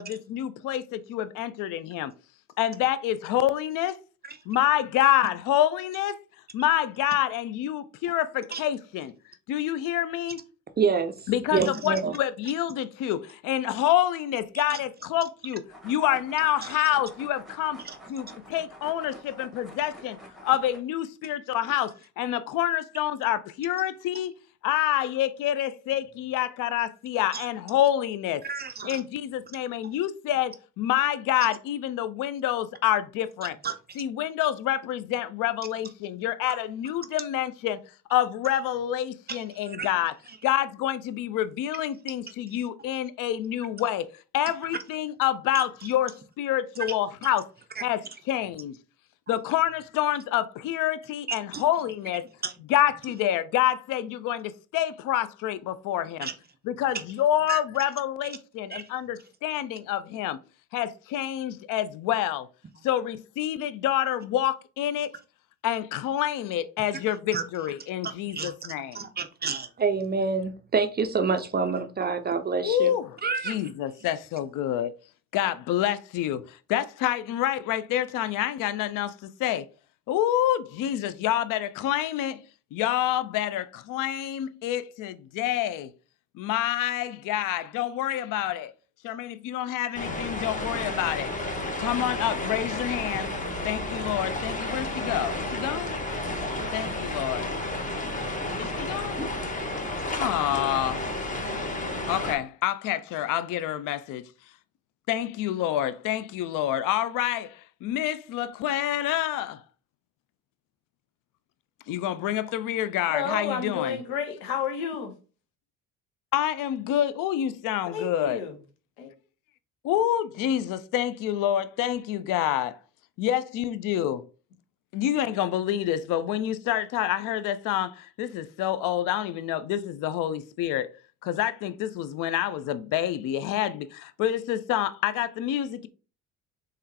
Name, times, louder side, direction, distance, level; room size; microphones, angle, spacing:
voice 1, 0.0-2.1 2.6-4.0 4.5-6.2 6.5-9.1 9.5-10.4 11.3-17.8 18.1-20.2 20.4-24.3 24.6-28.4 28.8-33.6 34.0-37.8 38.1-40.1 40.4-47.5 47.8-48.8 49.3-52.3 52.7-56.3 56.6-60.4 60.7-62.5 62.8-65.1 65.6-69.1 72.6-73.1 73.4-74.9 75.3-79.7 80.1-82.4 82.7-85.9 86.3-88.7 89.0-91.3 91.8-93.3 93.6-95.9 96.7-97.5 98.6-99.2 100.1-101.0 102.1-104.3 105.1-109.6 111.9-114.0 116.3-118.4 119.8-122.8 123.2-124.2 124.9-130.9 131.2-135.9, left 12 dB, 50° left, 0.5 m, -27 dB
voice 2, 10.8-11.1 11.5-12.1 14.7-14.8 17.8-18.0 27.3-27.5 28.4-29.0 33.6-33.7 39.3-39.9 45.5-45.7 46.8-46.9 47.8-47.9 51.5-51.6 52.4-52.5 56.2-56.3 57.5-57.6 58.2-58.3 58.7-58.8 67.3-67.4 68.0-68.5 68.9-72.9 73.2-73.6, right 5 dB, 25° right, 0.4 m, -28 dB
sound 1, 15.7-20.8, equal, ahead, 1.4 m, -48 dB
River Maira - Riverside, 89.9-102.3, left 1 dB, 20° left, 1.2 m, -31 dB
voice 3, 113.1-115.1 117.9-118.5 119.0-119.1, left 6 dB, 80° left, 0.9 m, -31 dB
3.6 x 3.3 x 2.8 m
hypercardioid pair, 60°, 43 cm